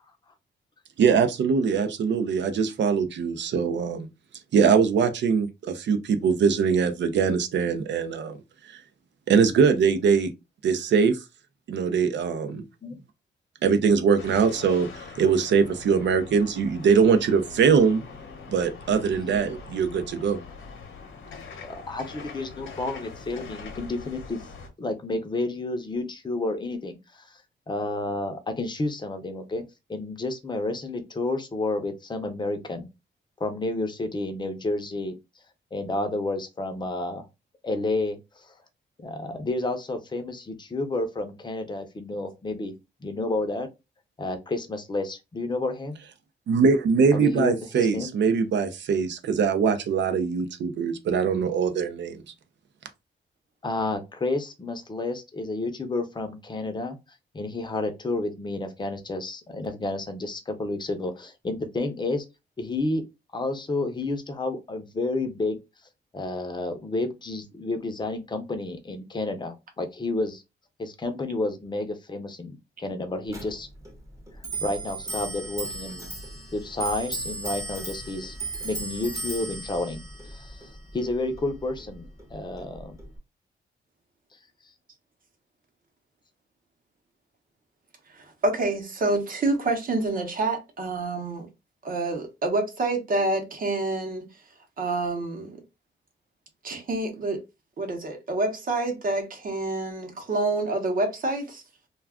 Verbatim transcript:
Yeah, absolutely, absolutely. I just followed you, so um, yeah, I was watching a few people visiting Afghanistan, and um, and it's good. They they they're safe. You know, they um, everything's working out, so it was safe. A few Americans. You they don't want you to film, but other than that, you're good to go. Uh, actually, there's no problem with filming. You can definitely like make videos, YouTube or anything. Uh, I can choose some of them, okay? And just my recently tours were with some American from New York City, New Jersey, and other ones from uh, L A. Uh, there's also a famous YouTuber from Canada, if you know, maybe you know about that. Uh, Christmas List. Do you know about him? May- Have Maybe you by heard his name? face, maybe by face, because I watch a lot of YouTubers, but I don't know all their names. Uh, Chris List is a YouTuber from Canada, and he had a tour with me in Afghanistan just in Afghanistan just a couple of weeks ago. And the thing is, he also he used to have a very big uh, web des- web designing company in Canada. Like he was his company was mega famous in Canada, but he just right now stopped that working in websites, and right now just he's making YouTube and traveling. He's a very cool person. Uh, Okay, so two questions in the chat. Um, uh, a website that can um, change, what is it? A website that can clone other websites.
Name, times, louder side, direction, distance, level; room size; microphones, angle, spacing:
voice 1, 1.0-4.1 4.5-8.4 8.7-8.8 9.3-10.3 10.6-11.2 11.7-12.6 13.6-14.9 15.2-18.0 18.5-20.4 46.5-52.2, right 6 dB, 65° right, 0.5 m, -22 dB
sound 1, 14.2-24.7, left 5 dB, 80° left, 0.8 m, -43 dB
voice 2, 19.2-19.6 21.6-24.4 24.8-27.4 27.7-29.6 29.9-32.9 33.4-35.2 35.7-37.3 37.6-38.5 39.0-42.7 43.0-43.7 44.2-46.0 47.1-48.1 53.6-57.0 57.3-62.2 62.6-63.1 63.3-65.6 66.1-70.4 70.8-72.6 72.8-73.7 74.6-76.1 76.5-78.3 78.6-82.0 82.3-83.0, left 2 dB, 25° left, 0.6 m, -30 dB
Clock, 73.3-83.2, right 2 dB, 15° right, 0.7 m, -36 dB
voice 3, 88.1-91.5 91.8-94.3 94.8-95.6 96.6-97.4 97.8-101.6, right 2 dB, 45° right, 0.8 m, -27 dB
2.3 x 2.3 x 3.5 m
wide cardioid pair, 135°, 20 cm